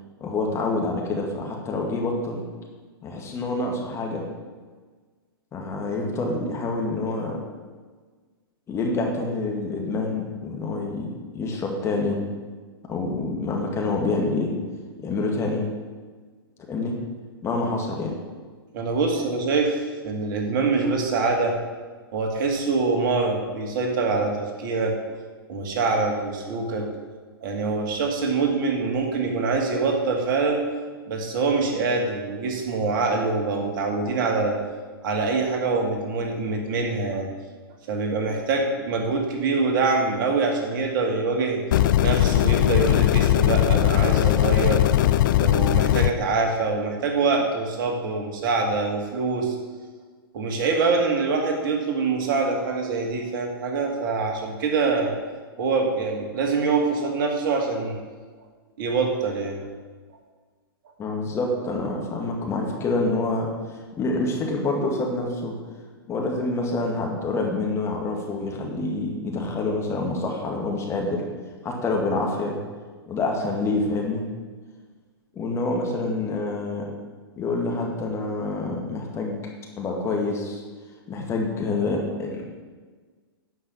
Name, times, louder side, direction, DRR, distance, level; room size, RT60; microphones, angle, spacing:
voice 1, 0.2-2.4 3.0-4.2 5.5-7.4 8.7-12.2 12.8-14.5 15.0-15.6 16.7-17.0 17.4-18.1 61.0-63.5 64.0-65.5 66.1-71.2 71.6-72.6 73.1-74.2 75.3-76.9 77.4-79.4 79.8-80.6 81.1-82.4, left 2 dB, 20° left, 0 dB, 2.0 m, -27 dB
voice 2, 18.7-21.6 22.1-25.0 25.5-26.9 27.4-34.6 35.0-37.3 37.9-41.6 42.0-44.8 45.4-49.6 50.3-55.1 55.6-58.0 58.8-59.7, right 4 dB, 55° right, 2 dB, 2.1 m, -24 dB
sound 1, 41.7-46.1, left 12 dB, 55° left, 0.5 m, -19 dB
10.5 x 5.4 x 7.3 m, 1.4 s
hypercardioid pair, 115°, 13 cm